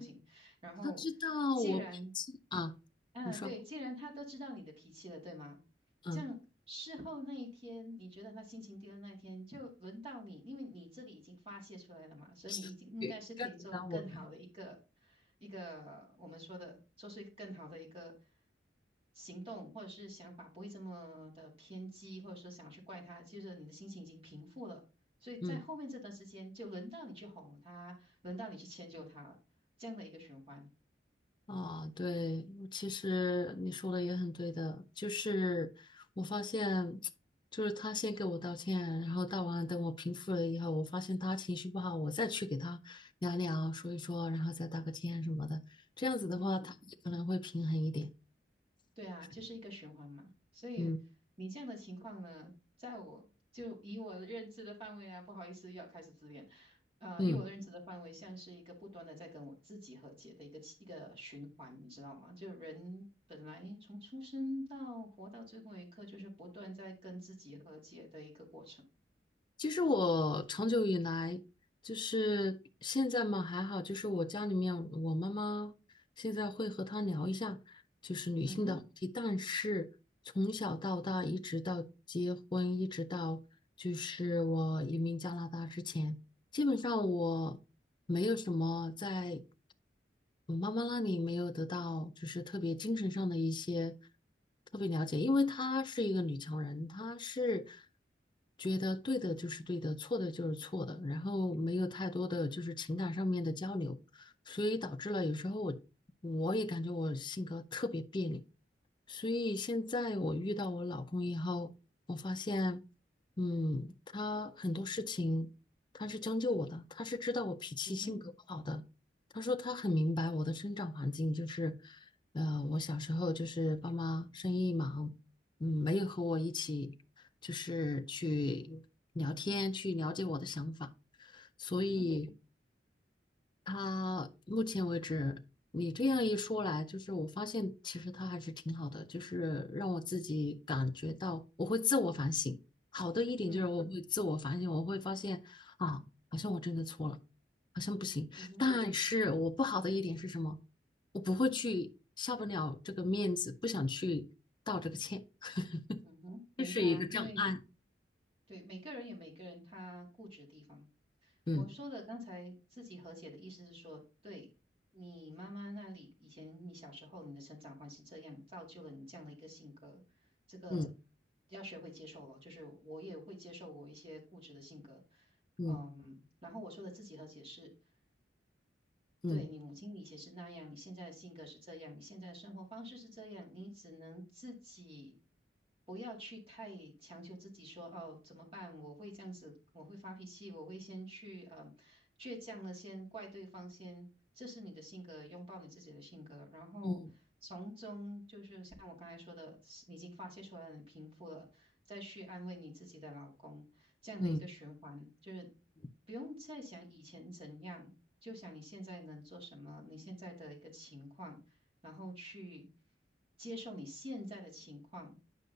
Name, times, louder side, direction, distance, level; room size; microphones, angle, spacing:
voice 1, 0.0-1.0 1.6-2.1 3.1-5.6 6.1-6.4 6.7-18.1 19.1-24.8 25.2-29.4 29.8-30.7 46.4-46.7 49.0-50.9 51.4-53.2 53.5-68.8 78.4-78.7 117.9-118.2 131.8-132.1 143.5-143.6 148.4-148.6 156.0-157.4 158.5-160.9 161.2-164.5 164.9-170.0 170.5-170.9 171.5-175.3 175.6-176.1 176.4-177.7 179.3-185.1 185.9-194.1 194.4-197.0 197.4-205.5 206.1-207.9 208.2-211.4 211.8-212.7 213.4-215.2, equal, 30° right, 2.0 m, -47 dB
voice 2, 0.8-1.8 2.2-2.3 2.5-2.7 3.3-3.5 6.0-6.2 12.5-12.6 13.0-13.1 13.4-14.0 25.4-25.6 31.5-37.0 37.5-45.6 46.0-46.7 47.0-48.1 50.8-51.0 57.2-57.4 69.6-71.4 71.8-75.7 76.2-79.9 80.3-83.4 83.8-86.2 86.5-87.6 88.1-89.4 90.5-93.9 94.7-97.8 98.6-105.8 106.2-108.4 109.1-111.7 112.1-112.8 113.4-115.5 115.9-118.2 118.5-118.8 119.3-122.0 122.3-125.1 125.6-126.9 127.4-128.8 129.2-130.9 131.2-132.3 133.7-135.4 135.7-142.6 142.9-146.0 146.3-147.2 147.7-150.6 151.1-151.9 152.2-154.3 154.7-156.0 156.6-157.6 161.5-161.7 170.7-170.9 175.6-175.8 179.2-179.5 196.8-197.1 204.2-204.4, left 2 dB, 25° left, 0.4 m, -35 dB
9.2 x 5.4 x 2.6 m
head